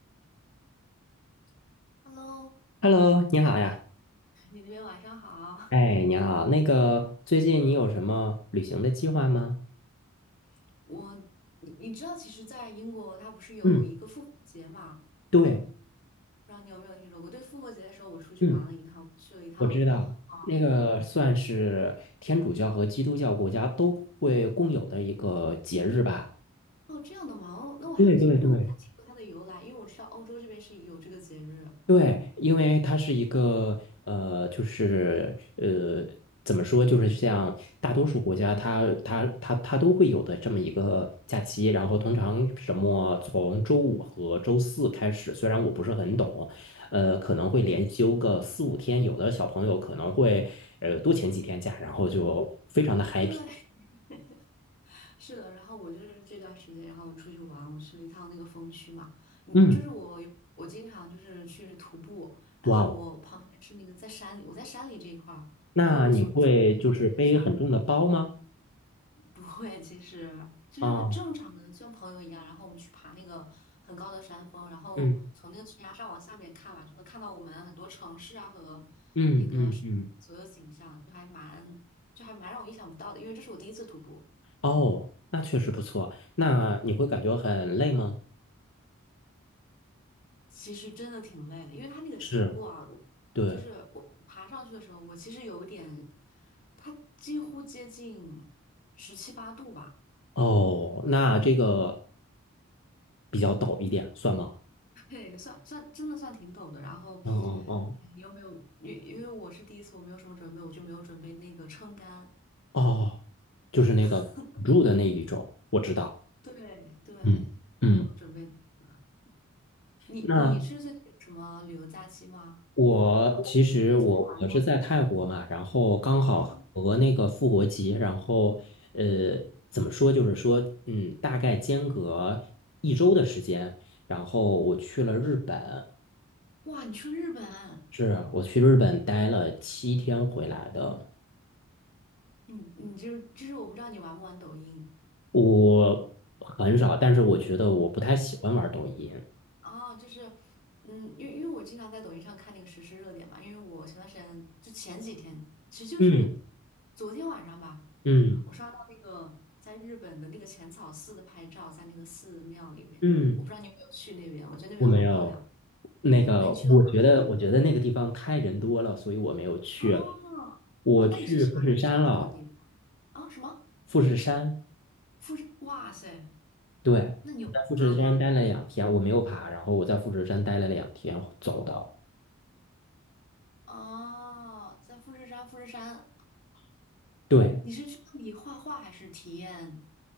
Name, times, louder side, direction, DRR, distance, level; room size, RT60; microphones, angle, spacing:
voice 1, 2.0-2.5 4.4-5.7 10.9-11.3 11.6-15.0 16.5-19.8 20.3-20.9 26.9-28.6 29.0-31.7 47.6-47.8 53.2-54.4 54.9-60.3 60.6-66.5 66.8-67.1 67.3-67.6 69.3-78.8 79.4-79.8 80.2-81.8 82.2-84.2 90.5-93.0 93.5-96.1 96.5-98.5 98.9-99.9 104.9-112.3 114.0-114.5 116.4-117.5 117.8-118.5 118.8-119.0 120.1-122.6 124.0-124.6 126.3-126.6 136.7-137.8 142.5-144.9 149.6-150.5 150.8-155.5 155.7-156.3 157.0-157.8 158.5-159.4 159.6-163.0 163.4-165.4 166.4-167.3 169.8-170.6 171.0-172.5 173.1-173.6 175.2-176.3 177.2-178.2 183.7-186.0 187.6-189.8, left 1 dB, 40° left, 3 dB, 3.6 m, -43 dB
voice 2, 2.8-3.8 5.7-9.6 13.6-13.8 15.3-15.7 18.4-18.6 19.6-20.1 20.5-26.3 28.0-28.6 31.9-36.1 36.5-52.5 52.7-53.3 59.5-59.8 62.7-62.9 65.8-68.3 70.8-71.1 75.0-75.1 79.2-80.0 84.6-85.1 85.3-88.2 92.2-92.5 93.3-93.6 100.4-102.0 103.3-104.5 107.2-107.9 112.7-113.2 113.7-114.2 114.6-116.1 117.2-117.4 117.8-118.1 120.2-120.6 122.8-126.5 126.7-128.7 128.9-129.5 129.7-132.4 132.8-133.7 134.1-135.8 137.9-141.0 145.3-146.1 146.4-149.2 156.0-156.3 158.0-158.4 163.0-163.4 164.8-165.3 166.0-170.0 170.9-172.3 173.9-174.6 176.8-177.1 177.7-181.9 187.3-187.6, left 1 dB, 65° left, 5 dB, 1.5 m, -24 dB
13.0 x 8.7 x 7.3 m, 0.42 s
head